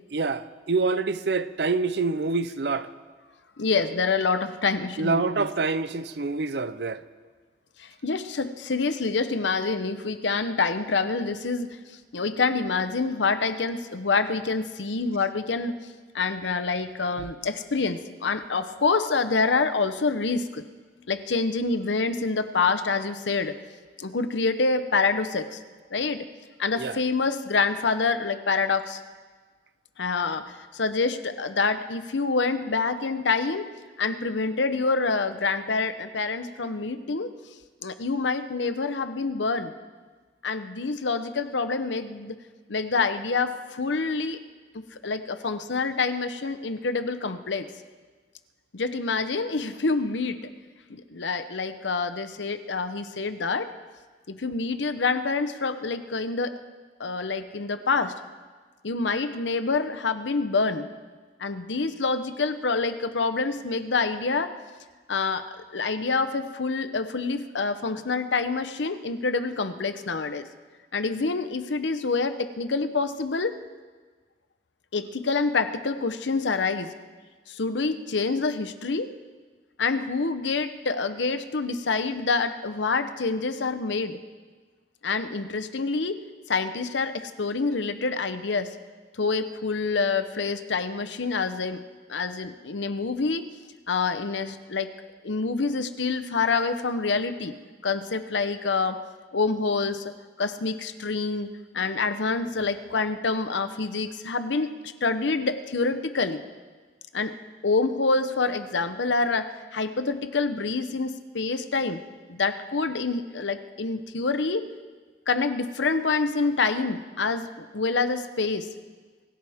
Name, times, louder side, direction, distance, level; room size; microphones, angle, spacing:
voice 1, 0.1-2.9 5.0-7.0 17.2-17.3 26.8-27.0, right 4 dB, 65° right, 0.6 m, -26 dB
voice 2, 3.6-5.5 7.8-11.7 12.1-15.8 16.1-20.6 21.1-23.6 24.0-25.6 25.9-26.3 26.6-29.0 30.0-30.4 30.7-33.7 34.0-37.3 37.8-39.7 40.4-42.4 42.7-44.4 44.7-47.7 48.7-50.5 50.9-53.7 54.3-56.5 57.0-58.1 58.8-60.9 61.4-64.5 65.1-65.4 65.7-70.4 70.9-73.6 74.9-76.9 77.5-79.1 79.8-84.2 85.0-86.2 86.5-88.7 89.2-91.8 92.1-93.5 93.9-94.9 95.2-97.5 97.8-99.0 99.3-100.1 100.4-106.4 107.1-107.3 107.6-112.0 112.3-114.7 115.3-118.7, left 4 dB, 85° left, 0.9 m, -27 dB
25.0 x 16.0 x 3.6 m
head